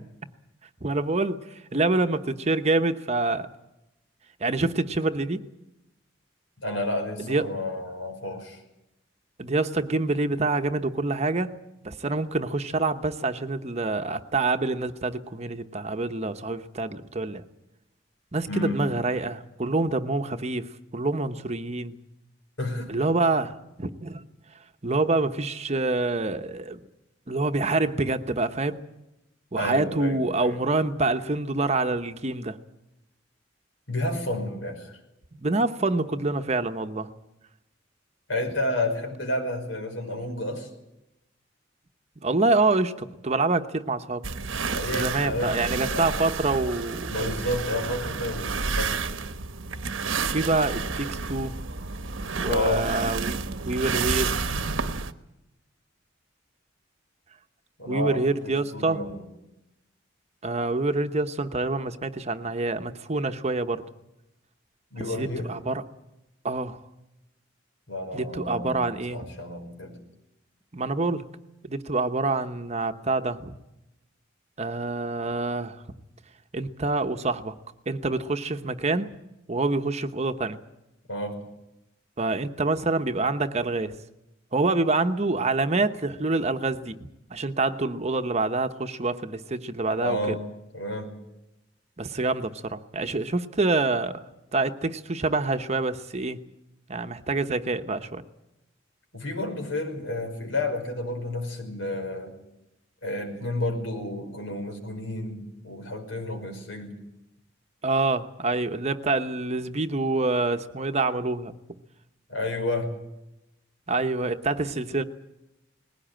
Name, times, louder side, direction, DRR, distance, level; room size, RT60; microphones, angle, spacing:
voice 1, 0.8-3.5 4.4-5.4 7.3-7.5 9.4-11.5 11.8-17.4 18.3-22.0 22.9-24.2 24.8-26.8 27.3-28.8 29.5-32.6 35.4-37.1 42.2-44.2 44.9-47.1 50.3-51.5 52.3-54.5 57.9-59.0 60.4-63.8 65.2-65.8 66.4-66.8 68.1-69.3 70.7-71.2 71.6-73.6 74.6-75.8 76.5-77.5 77.9-79.1 79.5-80.6 82.2-84.0 84.5-87.0 87.3-90.4 92.0-94.2 94.5-96.4 96.9-98.2 107.8-111.5 113.9-115.0, right 3 dB, 35° right, 8 dB, 0.9 m, -26 dB
voice 2, 6.6-8.6 18.5-18.9 22.6-23.0 29.5-30.6 33.9-35.0 38.3-40.7 44.7-46.3 47.1-49.1 52.3-52.9 57.8-59.3 64.9-65.5 67.9-70.0 81.1-81.4 90.0-90.4 90.7-91.1 99.1-102.3 103.0-106.9 112.3-112.9, left 1 dB, 80° left, 4 dB, 5.5 m, -31 dB
sound 1, 44.2-55.1, right 4 dB, 90° right, 1.2 m, -30 dB
20.0 x 17.0 x 8.9 m, 0.91 s
head